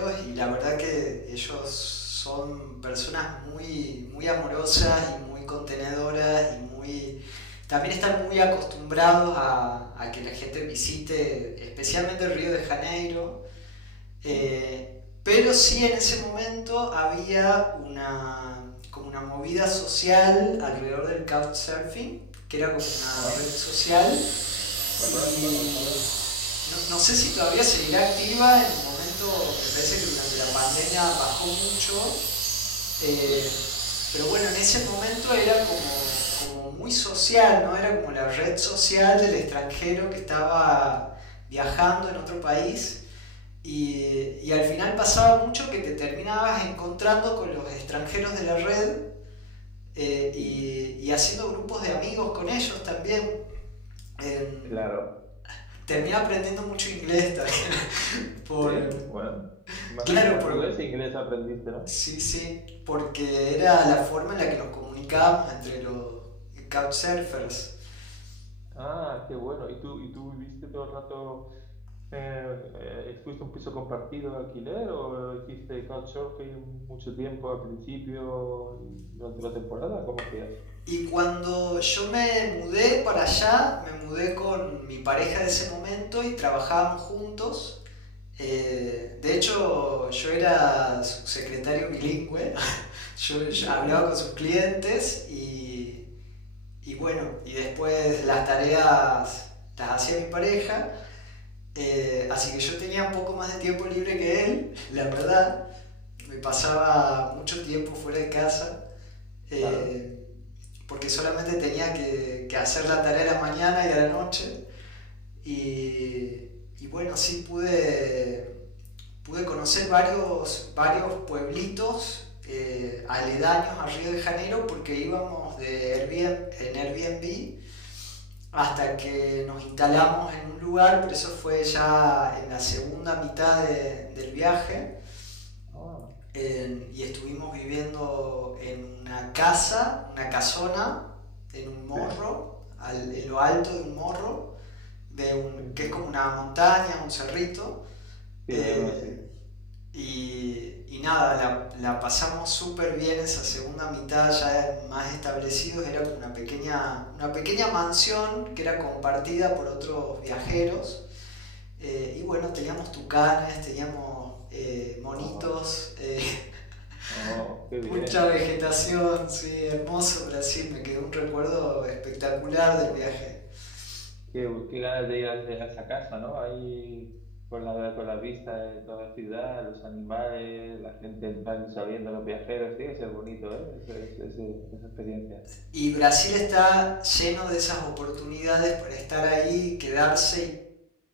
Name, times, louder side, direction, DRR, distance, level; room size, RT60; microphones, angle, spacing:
voice 1, 0.0-13.3 13.6-13.7 14.2-14.8 15.3-18.6 18.9-22.1 22.5-24.7 25.1-26.0 26.7-32.1 33.0-33.5 34.1-43.4 43.6-49.0 50.0-53.3 54.2-54.7 55.5-55.6 55.9-59.0 59.7-60.6 61.9-62.5 62.9-66.1 66.7-68.2 80.9-87.7 88.4-96.0 96.8-99.4 99.8-101.3 101.7-105.5 106.2-108.7 109.5-110.0 110.9-115.0 115.4-116.4 116.8-118.5 119.2-128.2 128.5-135.4 136.3-140.9 141.5-142.4 142.8-144.4 145.1-147.7 148.5-149.0 149.9-166.6 166.9-167.3 167.8-174.1 185.7-190.5, left 1 dB, 70° left, 1 dB, 0.8 m, -26 dB
sound 1, 22.8-36.4, right 4 dB, 65° right, 0.8 m, -30 dB
voice 2, 25.0-26.0 33.3-33.6 50.4-50.6 54.6-55.1 55.9-56.1 58.6-59.5 59.9-61.9 68.7-71.6 72.1-80.5 93.5-93.9 109.6-109.9 135.7-136.1 141.9-142.2 145.6-146.0 148.5-149.1 165.1-165.5 167.1-168.2 172.9-173.0 174.3-177.1 177.5-185.4, right 1 dB, 10° right, 2 dB, 0.4 m, -35 dB
4.8 x 2.3 x 2.6 m, 0.75 s
head